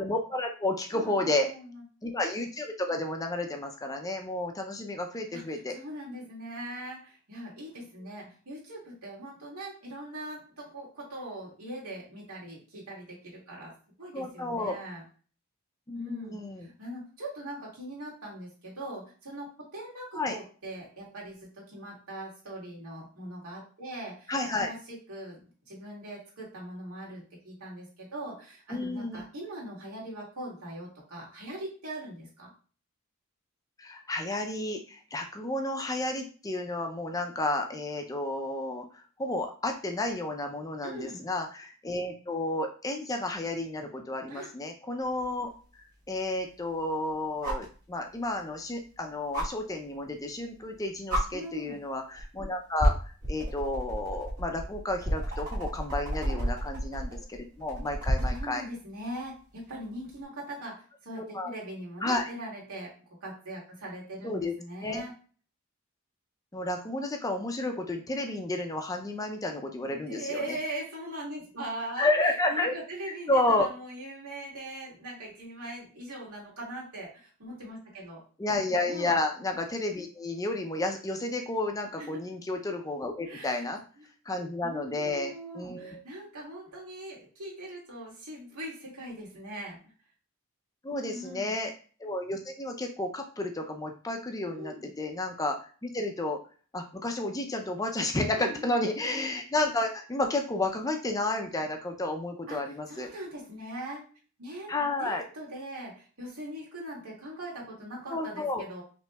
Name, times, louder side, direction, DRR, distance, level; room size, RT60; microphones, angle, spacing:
voice 1, 0.0-1.5 2.0-5.7 14.1-14.8 15.9-16.7 20.1-20.4 24.3-24.7 28.7-29.2 33.8-52.9 53.3-58.6 61.3-61.5 62.0-62.3 64.2-64.5 64.8-65.0 66.5-70.6 72.0-72.7 73.3-73.7 78.4-83.8 84.3-86.0 90.8-91.7 92.0-96.4 96.7-103.1 104.7-105.2 108.1-108.6, left 2 dB, 15° left, 4 dB, 0.4 m, -31 dB
voice 2, 0.9-1.8 5.3-13.7 14.0-15.0 15.9-25.4 25.7-32.5 40.8-41.2 44.3-44.5 51.3-51.8 56.3-56.5 58.2-62.9 63.2-65.1 70.1-78.2 78.8-79.1 82.0-82.2 83.3-83.6 84.0-84.1 84.6-89.8 90.9-91.5 94.5-94.9 98.3-98.8 102.5-102.6 102.9-104.0 104.4-104.7 105.0-108.8, right 1 dB, 80° right, -4 dB, 2.1 m, -41 dB
sound 1, 45.2-45.3 47.4-47.7 49.3-49.5 50.6-50.7 51.1-51.2 52.2-52.4 52.8-58.5 60.1-60.2, equal, 40° right, 1.3 m, -30 dB
5.5 x 3.0 x 2.2 m, 0.40 s
head